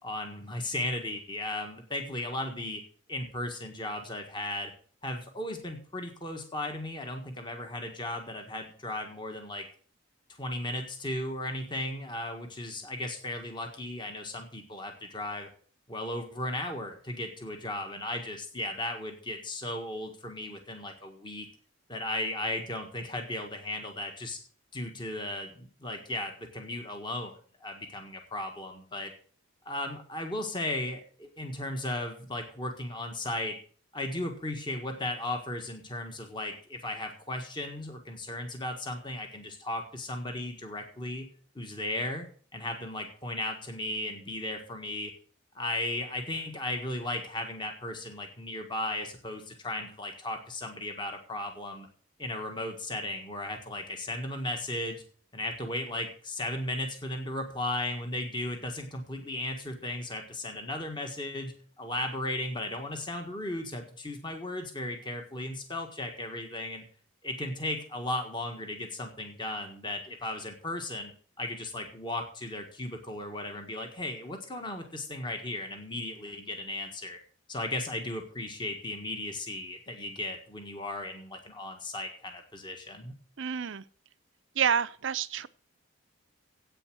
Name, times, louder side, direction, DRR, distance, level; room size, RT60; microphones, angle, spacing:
voice 1, 0.0-2.8 3.1-4.7 5.0-9.6 10.4-15.5 15.9-21.5 21.9-24.4 24.7-29.1 29.6-33.6 33.9-41.3 41.5-45.1 45.5-51.9 52.2-55.0 55.3-66.8 67.2-71.1 71.4-77.2 77.5-83.2, left 1 dB, 20° left, 4 dB, 1.6 m, -36 dB
voice 2, 83.4-83.8 84.6-85.5, right 7 dB, 65° right, 14 dB, 0.6 m, -28 dB
9.8 x 8.6 x 6.2 m, 0.44 s
head